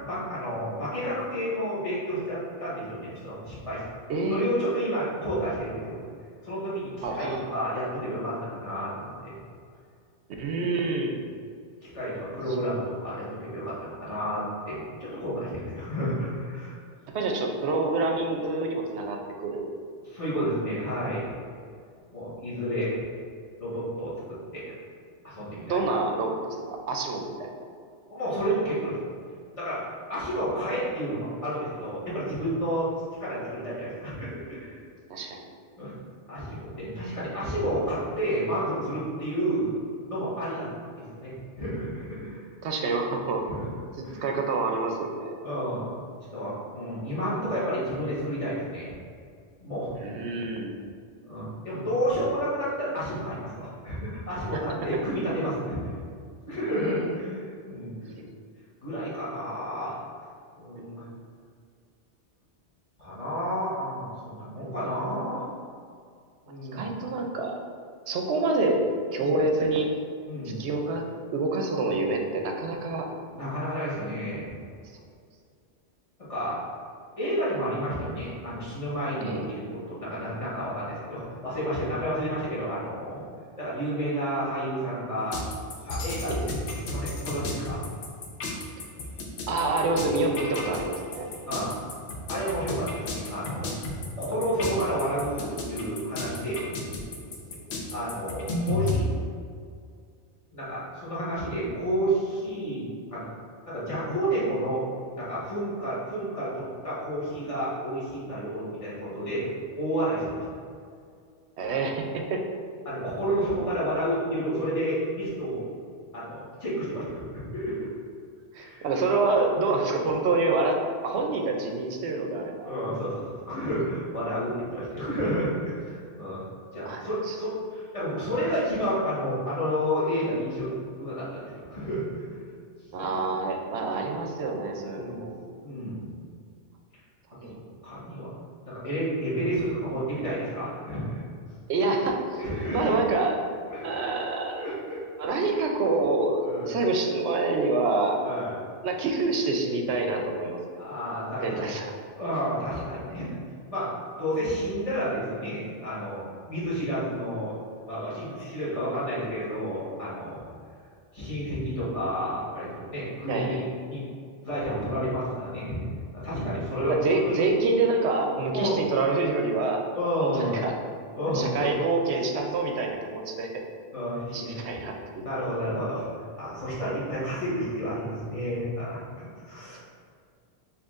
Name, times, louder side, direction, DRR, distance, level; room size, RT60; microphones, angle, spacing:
voice 1, 0.0-3.8 4.3-6.0 6.4-9.3 11.8-16.7 20.0-21.2 22.1-23.0 23.6-24.7 25.2-25.8 28.1-29.0 29.5-32.9 33.2-34.8 35.8-35.9 36.3-39.7 40.1-42.4 43.5-43.7 44.0-44.4 45.4-45.9 46.2-48.9 49.6-50.0 51.2-55.8 56.4-58.0 58.8-60.0 60.5-61.0 63.0-65.4 66.4-66.9 69.2-69.4 70.3-70.6 73.3-74.5 76.3-76.6 77.2-83.2 83.6-85.4 85.8-86.4 86.8-87.8 91.5-91.7 92.3-93.7 94.2-96.7 97.9-99.1 100.5-103.3 103.7-104.8 105.2-109.5 109.8-110.4 112.8-115.6 116.1-117.9 118.6-118.9 122.6-126.4 126.7-130.7 131.0-132.4 134.9-135.3 135.6-136.1 137.4-138.3 138.6-141.2 142.4-143.0 143.7-144.1 144.5-145.0 146.4-146.6 148.2-148.5 150.8-151.7 152.1-153.4 153.7-153.9 154.2-157.5 157.8-160.4 161.1-164.1 164.4-165.8 166.1-167.4 168.5-168.8 169.9-170.6 171.1-171.7 173.9-174.7 175.2-176.1 176.4-179.8, equal, 30° left, -9 dB, 1.3 m, -30 dB
voice 2, 4.1-4.5 7.0-7.4 10.4-11.2 14.1-14.2 17.1-19.7 25.7-27.5 35.1-35.4 42.6-43.5 44.0-45.4 50.0-50.8 56.8-57.1 58.0-58.2 60.8-60.9 66.7-67.6 68.1-68.8 69.1-69.9 70.6-71.0 71.3-73.1 79.2-79.4 86.3-86.5 89.5-91.3 97.5-97.6 111.6-112.4 118.5-120.8 121.0-122.7 126.9-127.3 132.9-135.3 137.4-137.6 141.7-142.4 142.7-143.4 143.8-144.7 145.2-148.2 148.8-150.6 151.4-151.9 163.3-163.6 166.9-169.8 170.2-170.7 171.3-173.5 174.3-175.2, right 3 dB, 70° right, 2 dB, 0.8 m, -27 dB
sound 1, 85.3-99.0, left 3 dB, 70° left, 0.9 m, -33 dB
6.4 x 2.8 x 2.4 m, 2.2 s
omnidirectional pair, 1.2 m